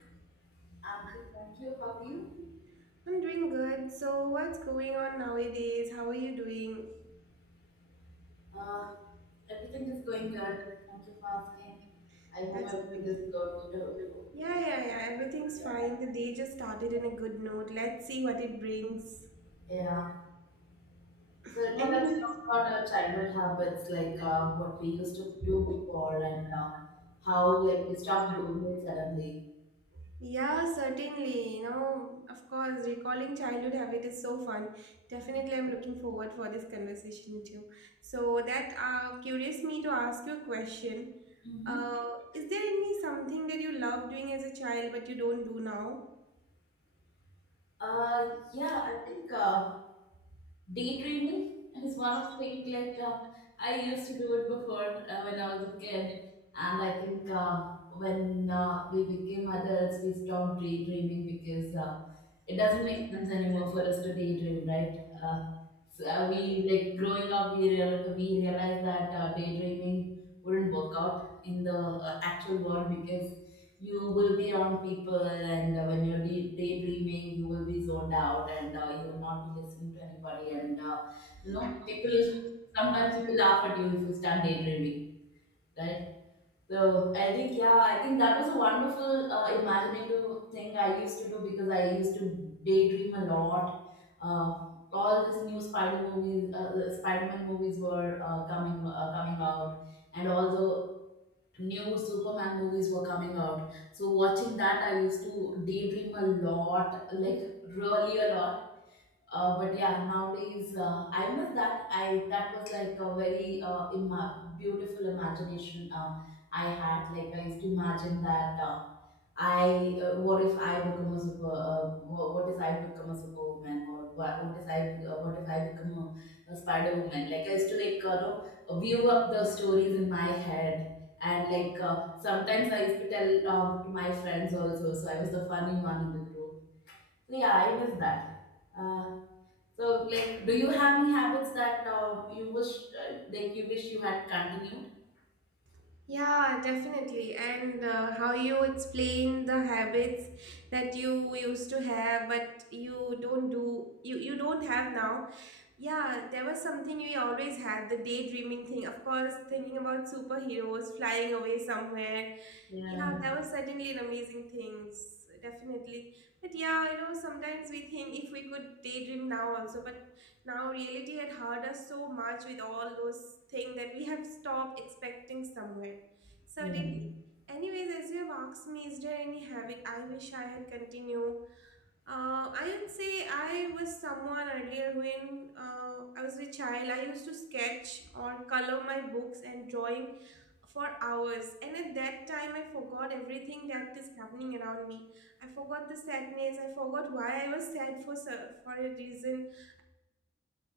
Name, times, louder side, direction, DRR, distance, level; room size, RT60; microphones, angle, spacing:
voice 1, 0.8-2.3 8.5-8.9 9.5-10.6 10.9-11.8 12.3-14.3 15.6-15.7 19.7-20.2 21.5-22.0 22.5-26.7 27.2-29.4 35.2-35.3 41.4-41.8 47.8-49.7 50.7-53.2 53.6-56.2 56.5-62.0 62.5-65.4 66.0-70.1 70.4-73.3 73.8-82.4 82.7-85.0 85.8-86.1 86.7-93.8 94.2-94.6 94.9-99.7 100.1-100.9 101.5-108.6 109.3-116.2 116.5-118.8 119.4-128.4 128.7-130.8 131.2-136.5 136.9-137.0 137.3-138.2 138.7-139.1 139.8-144.8 162.7-163.2 176.6-176.9, left 1 dB, 60° left, -1 dB, 1.7 m, -31 dB
voice 2, 3.1-7.0 8.8-8.9 10.3-10.7 12.5-13.3 13.6-19.0 21.4-22.3 22.7-22.8 23.2-23.3 24.1-24.3 25.4-25.5 26.1-26.4 27.5-27.6 30.2-41.1 41.7-46.1 48.8-48.9 52.9-53.0 53.9-54.0 63.6-63.7 66.3-66.4 80.5-80.6 81.7-81.9 82.1-82.5 146.1-164.9 165.3-173.3 173.5-176.0 176.6-177.1 177.5-181.4 182.1-190.4 190.7-199.8, right 2 dB, 85° right, 4 dB, 1.1 m, -35 dB
11.0 x 4.6 x 2.8 m, 0.95 s
head